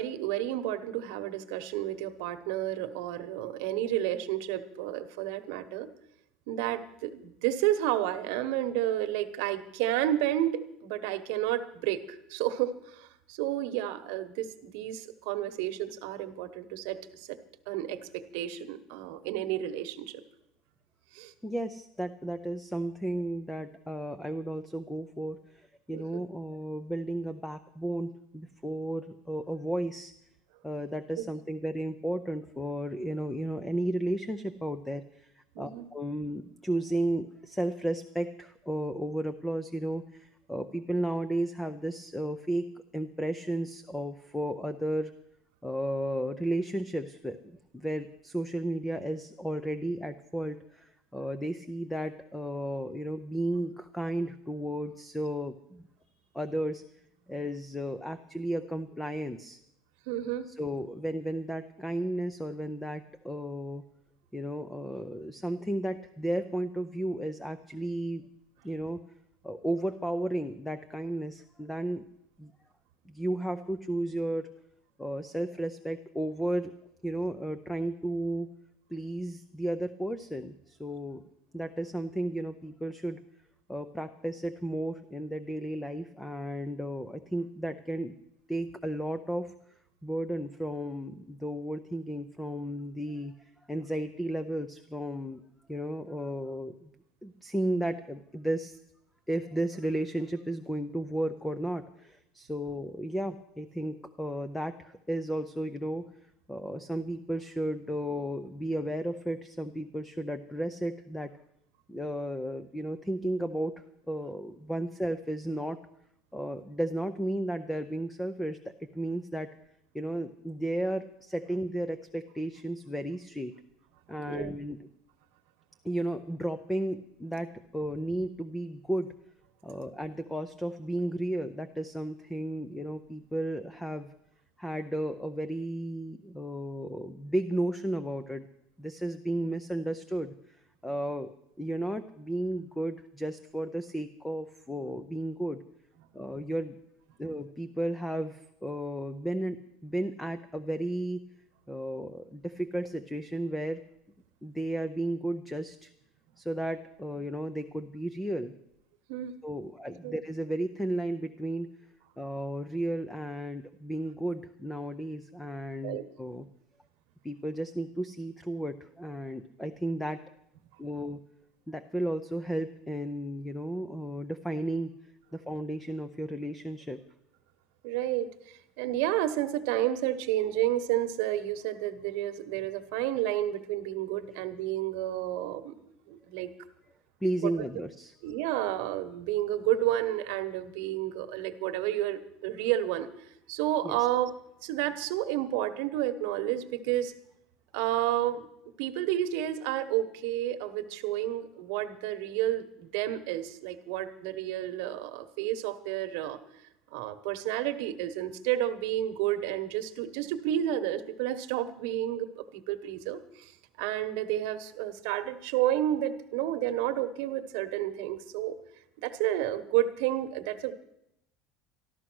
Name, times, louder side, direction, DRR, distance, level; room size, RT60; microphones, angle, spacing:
voice 1, 0.0-5.9 6.5-17.4 17.7-20.2 21.1-21.3 25.9-26.2 35.5-35.8 60.1-60.4 124.3-124.5 159.1-159.3 160.0-160.1 165.8-166.0 177.8-185.8 186.1-186.5 187.4-187.5 188.2-193.1 193.5-194.3 194.6-197.1 197.7-198.5 198.8-206.4 206.9-213.5 213.8-218.5 219.0-220.7, right 13 dB, 75° right, 8 dB, 1.1 m, -31 dB
voice 2, 21.4-30.1 30.6-42.7 42.9-45.1 45.6-55.8 56.3-56.8 57.3-59.6 60.5-63.8 64.3-68.3 68.6-69.0 69.4-72.1 72.4-72.5 73.1-74.5 75.0-76.7 77.0-78.5 78.9-81.2 81.5-83.2 83.7-88.1 88.5-89.5 90.0-95.4 95.7-96.9 97.2-98.8 99.3-106.1 106.5-111.4 111.9-115.8 116.3-119.5 119.9-123.5 124.1-124.9 125.8-129.1 129.6-134.1 134.6-138.5 138.8-140.3 140.8-141.3 141.6-145.6 146.1-146.8 147.2-151.2 151.7-153.8 154.4-155.9 156.4-158.5 159.4-161.7 162.2-166.5 167.2-170.2 170.8-171.2 171.7-174.9 175.3-177.0 187.2-188.1 193.8-194.0, right 1 dB, 5° left, 12 dB, 0.5 m, -34 dB
13.5 x 12.5 x 6.2 m, 0.78 s
cardioid pair, 155°, 0 cm